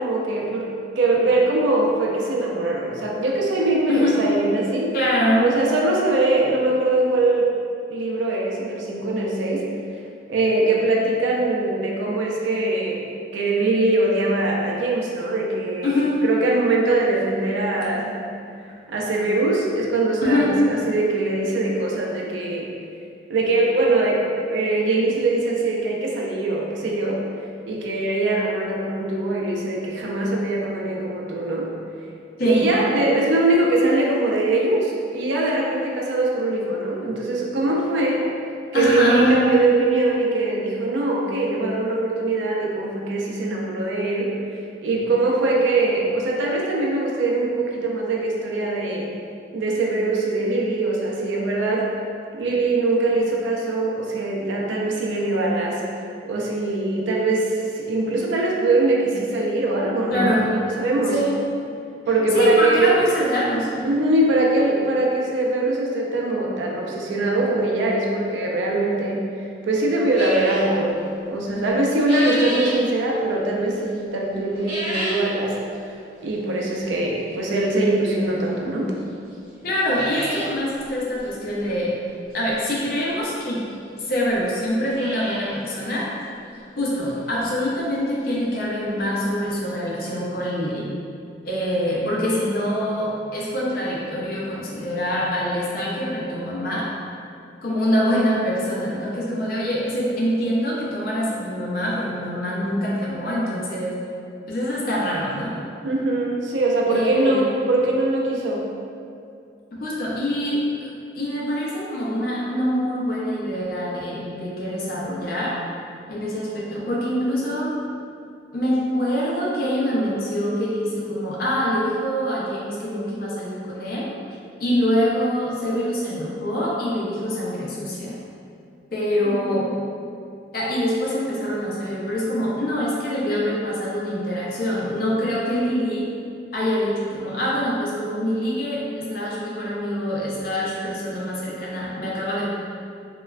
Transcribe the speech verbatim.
Como que porque ver cómo fue que se enamoraron. O sea, yo que soy bien melosa y bien así, Claro. o sea, solo se ve, no me acuerdo en cuál libro es, en el cinco o en el seis, eh, que platican de cómo es que, que Lily odiaba a James, ¿no? De que Ujú. creo que al momento de defender a, a Severus es cuando se Ujú. así de que le dice de cosas, de que, de que bueno, de, eh, James le dice así de que hay que salir o qué sé yo, y que ella lo manda por un tubo y le dice de que jamás había con alguien como tú, ¿no? Y Sí. ya, de- es lo único que sale como de ellos, y ya de repente casados con un hijo, ¿no? Entonces, ¿cómo fue que Lily Ajá. cambió de opinión y que dijo, no, ok, le voy a dar una oportunidad? Y cómo fue que sí se enamoró de él, y cómo fue que, o sea, tal vez también me gustaría un poquito más de la historia de, de Severus y de Lily, o sea, si en verdad Lily nunca le hizo caso, o sea, ya tal vez sí le dio alas, o si tal vez, incluso tal vez pudieron de que sí salir o algo, ¿no? Claro. No sabemos. Sí. Porque Sí, para porque eran que, muy cercanos. ujú, y para que, para que Severus esté tan, como tan obsesionado con ella es porque realmente, pues sí debió de haber algo. O sea, tal vez sí una amistad muy sincera, pero tal vez sí también Lily le dio alas. Y por eso es que, pues él se ilusionó tanto, ¿no? Claro, y es que además está esta cuestión de, a ver, si creemos que Severus siempre fue una buena persona, justo, absolutamente tiene que haber más sobre su relación con Lily, eh, porque si no es contradictorio considerar al stalker de tu mamá como una buena persona, ¿no? Que es como de, oye, o sea, entiendo que tú amaras a mi mamá, pero mi mamá nunca te amó, entonces, pues eso está raro, ¿no? Ujú, sí, o sea, ¿por qué no? Eh, ¿Por qué no lo quiso? Justo, y, y me parece como una, una muy buena idea de, de que desarrollar en ese aspecto, porque incluso me acuerdo que hay una mención que dice como, ah, le dijo a James que nunca iba a salir con él, y luego Severus se enojó y le dijo sangre sucia, pero, ah, y después empezaron a salir, pero es como, no, es que debió haber pasado una interacción, no creo que Lily haya dicho como, ah, bueno, pues como mi ligue, slash mi mejor amigo, slash persona más cercana, me acaba de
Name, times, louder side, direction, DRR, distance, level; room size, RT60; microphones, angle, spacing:
voice 1, 0.0-4.9 5.4-7.5 7.9-10.0 10.3-13.1 13.3-18.2 18.9-22.7 23.3-27.2 27.7-31.7 32.4-38.3 38.7-44.4 44.8-49.1 49.5-51.9 52.3-55.8 56.2-61.2 62.1-63.0 63.8-69.2 69.6-70.9 71.3-75.6 76.2-78.9 105.8-108.7 129.3-129.7, right 2 dB, 80° right, -2 dB, 0.4 m, -22 dB
voice 2, 3.9-4.2 4.9-5.5 15.8-16.2 20.2-20.5 32.4-32.7 38.7-39.4 60.1-60.6 61.1-61.4 62.3-64.0 79.6-82.0 82.3-83.6 84.0-86.1 86.8-90.9 91.4-96.9 97.6-104.0 104.5-105.7 106.9-107.5 109.7-115.6 116.1-117.7 118.5-124.1 124.6-128.2 128.9-129.7 130.5-136.1 136.5-142.5, equal, 50° left, -5 dB, 0.5 m, -24 dB
sound 1, 70.1-70.7 71.6-72.8 74.5-75.3 75.7-75.8 76.6-76.7 78.4-78.5 79.0-79.1 79.3-79.4 79.7-80.5 80.9-81.0 81.2-81.3 82.8-82.9 83.7-83.8 84.0-84.1 84.6-85.6 85.9-86.0 86.5-86.6 87.1-87.2 88.9-89.0 89.1-89.2 89.7-89.8, equal, 30° right, 1.1 m, -31 dB
3.1 x 2.2 x 2.3 m, 2.4 s
head